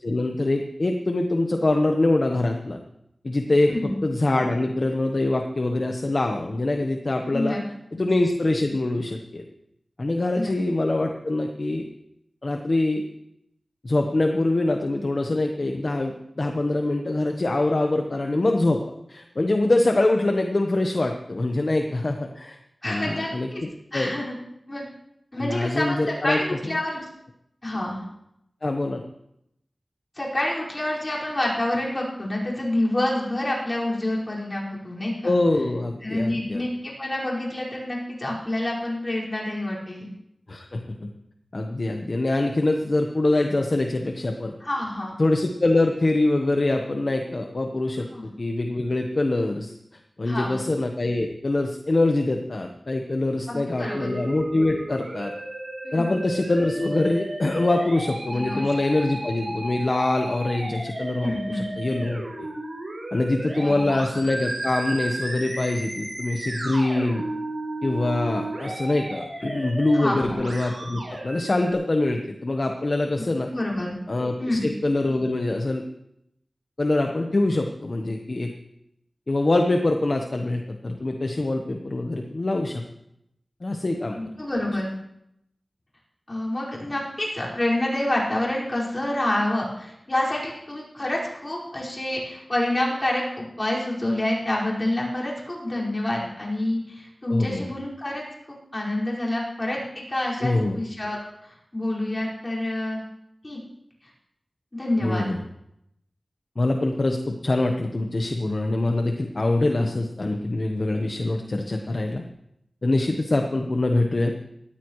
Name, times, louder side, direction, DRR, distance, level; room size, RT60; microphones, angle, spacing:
voice 1, 0.0-2.8 3.2-7.6 8.0-9.4 10.0-11.9 12.4-13.0 13.8-18.8 19.1-22.6 22.8-24.1 25.4-26.4 28.6-29.0 35.2-36.6 40.5-41.1 41.5-44.5 45.2-49.7 50.2-55.3 55.9-62.5 63.1-67.2 67.8-73.5 74.1-75.8 76.8-78.5 79.3-82.8 83.6-84.2 97.3-97.7 100.4-100.8 105.0-105.4 106.6-112.2 112.8-114.3, left 2 dB, 55° left, 3 dB, 1.1 m, -24 dB
voice 2, 3.6-4.0 7.3-7.6 10.3-10.5 22.8-23.6 23.9-24.4 24.7-24.8 25.3-27.1 27.6-28.0 30.2-35.3 36.0-40.1 44.6-45.2 48.1-48.3 50.2-50.6 53.5-54.2 55.8-56.1 58.3-58.7 61.2-61.7 63.6-64.0 69.9-70.5 73.2-74.0 74.4-74.7 84.1-85.0 86.3-103.0 103.4-103.6 104.7-105.3, left 1 dB, 30° left, -5 dB, 5.2 m, -28 dB
Musical instrument, 53.8-71.7, right 1 dB, 90° right, 5.0 m, -34 dB
18.5 x 14.5 x 3.2 m, 0.80 s
wide cardioid pair, 75°, 0 cm